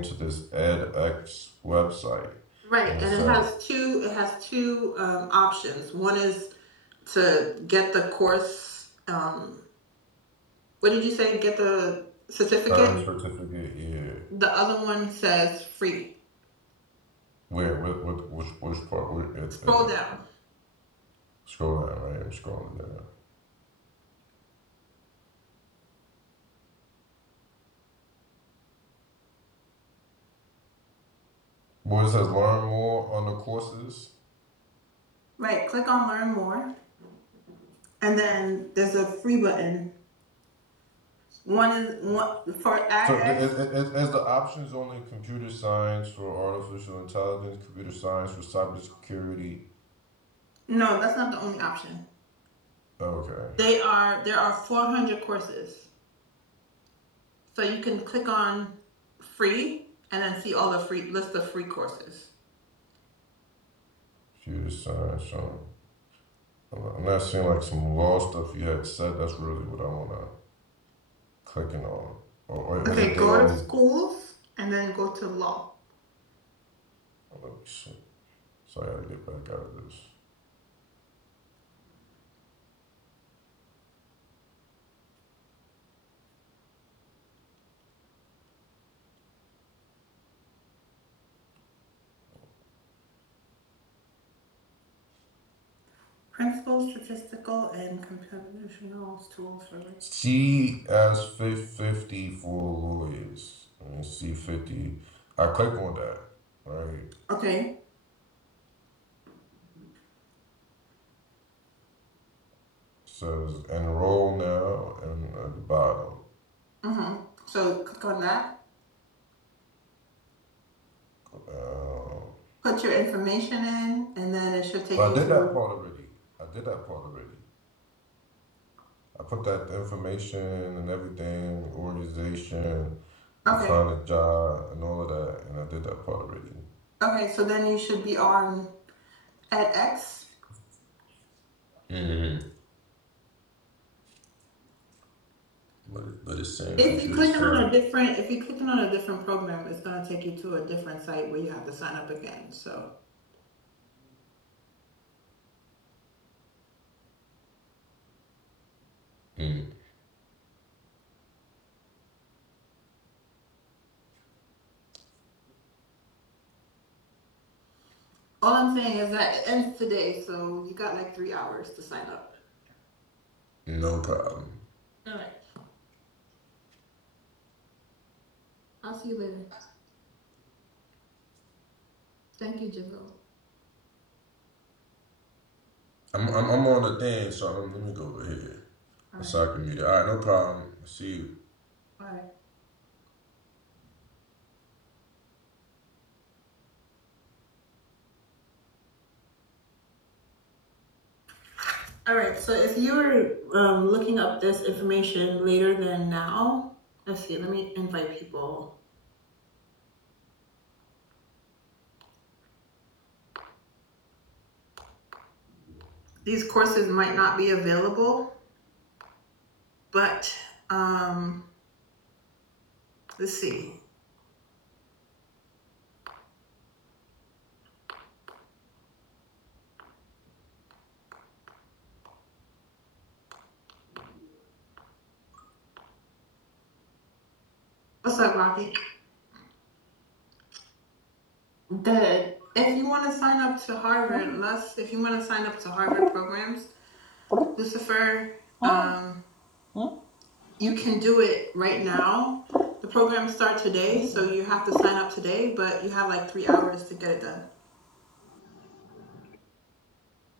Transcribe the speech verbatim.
to this edX website. Right, and, and so, it has two. It has two um, options. One is to get the course. Um, what did you say? Get the certificate. Uh, certificate, yeah. The other one says free. Where? What? What? Which? Which part? Where, it's, Scroll it's, down. Scroll down. Right, I'm scrolling down. What it says, learn more on the courses? Right, click on learn more. And then there's a free button. One is one for edX. So is, is, is the options only computer science for artificial intelligence, computer science for cybersecurity? No, that's not the only option. Okay. They are there are four hundred courses. So you can click on free and then see all the free list of free courses. Computer science. So I'm not seeing like some law stuff you had said. That's really what I want to click in on. Or, or okay, go to only... schools and then go to law. Oh, let me see. So I got to get back out of this. Principal, statistical, and computational tools for like C as fifty for lawyers. I mean, C fifty. I click on that, right? Okay. It says enroll now, and at the bottom. Mm-hmm. So click on that. Um, Put your information in, and then it should take you. I did that part already. I did that part already. I put that information and everything, organization, okay. Find a job, and all of that, and I did that part already. Okay, so then you should be on edX. Mm-hmm. But, but it's saying if you click on a different, if you click on a different program, it's gonna take you to a different site where you have to sign up again. So. Mm. All I'm saying is that it ends today, so you got like three hours to sign up. No problem. All right. I'll see you later. Thank you, Giselle. I'm I'm, I'm on the thing, so I'm, let me go over here. All right. So I can meet it. All right, no problem. See you. All right. All right, so if you were um, looking up this information later than now, let's see, let me invite people. These courses might not be available, but um, let's see. What's up, Rocky? The if you want to sign up to Harvard, let's if you want to sign up to Harvard programs, Lucifer, um, you can do it right now. The programs start today, so you have to sign up today, but you have like three hours to get it done.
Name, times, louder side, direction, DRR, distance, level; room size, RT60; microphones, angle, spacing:
voice 1, 0.0-2.3 2.9-3.4 12.7-14.2 17.5-19.9 21.5-23.0 31.8-34.1 43.1-49.6 53.0-53.6 64.5-65.7 66.7-70.3 71.5-72.1 72.5-73.6 77.3-77.9 78.8-80.1 100.0-104.9 105.4-106.2 106.7-107.0 113.1-116.1 121.3-122.3 125.0-126.1 126.4-127.3 129.3-132.9 133.7-136.6 141.9-142.4 145.9-146.8 147.1-147.6 159.4-159.6 173.7-174.6 179.5-179.6 186.1-188.5 189.2-191.3, right 2 dB, 30° right, 5 dB, 2.9 m, -28 dB
voice 2, 2.6-6.5 7.1-9.6 10.8-12.0 12.3-13.0 14.3-16.0 19.7-20.2 35.4-36.7 37.0-37.1 38.0-39.8 41.5-43.4 50.7-52.0 53.6-55.7 57.6-58.7 59.4-59.7 60.1-62.2 72.9-74.3 74.6-75.6 96.3-99.9 107.3-107.7 116.8-117.2 117.5-118.5 122.6-125.5 133.4-133.8 137.0-138.7 139.5-140.2 146.8-152.8 168.4-172.2 175.1-175.3 178.8-179.4 182.4-183.1 189.1-189.3 192.0-192.2 201.6-201.8 202.1-206.7 207.1-208.6 216.3-218.3 219.9-221.4 223.2-223.7 238.0-238.7 241.7-242.3 242.5-246.6 247.6-248.3 248.6-249.2 250.6-252.4 252.9-257.4, right 1 dB, 55° right, 2 dB, 4.8 m, -25 dB
sound 1, 244.1-244.4 245.9-246.2 247.3-247.6 248.6-249.0 249.7-250.0 250.6-250.8 251.9-252.1 252.5-252.8 253.9-254.1 254.7-255.0 256.5-256.7, equal, 5° left, 1.1 m, -25 dB
voice 3, 253.9-254.3 258.3-259.4, left 2 dB, 85° left, 6 dB, 1.6 m, -45 dB
24.0 x 13.5 x 2.3 m, 0.42 s
head